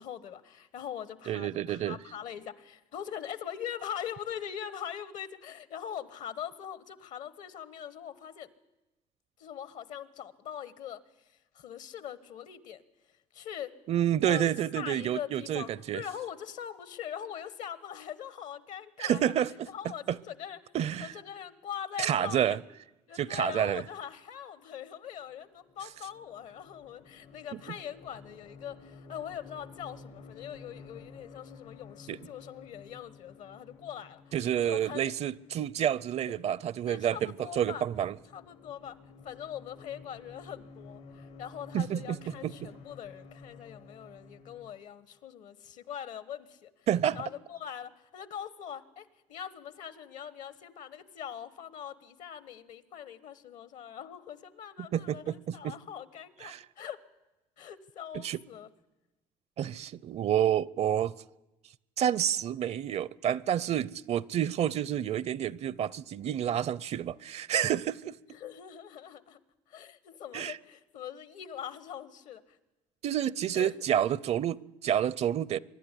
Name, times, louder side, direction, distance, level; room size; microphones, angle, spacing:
voice 1, 0.0-8.5 9.4-11.0 11.5-12.8 13.3-13.7 14.2-14.5 14.7-19.3 19.6-20.6 21.0-22.6 23.1-35.0 36.3-36.4 36.9-37.9 38.3-39.0 39.2-46.7 47.1-57.0 57.6-58.7 68.3-69.4 69.7-72.6 73.5-73.8, left 9 dB, 65° left, 1.3 m, -42 dB
voice 2, 1.3-2.0 13.9-16.0 19.0-19.7 20.1-20.2 20.7-21.1 22.0-22.6 23.1-23.8 32.1-32.2 34.3-38.2 41.7-42.5 46.9-47.2 54.9-55.7 56.4-56.6 58.1-58.4 59.6-61.1 62.0-68.1 70.3-70.6 73.0-75.6, right 10 dB, 50° right, 0.6 m, -29 dB
sound 1, 25.2-44.7, left 4 dB, 85° left, 3.3 m, -53 dB
24.5 x 11.5 x 9.9 m
supercardioid pair, 75°, 14 cm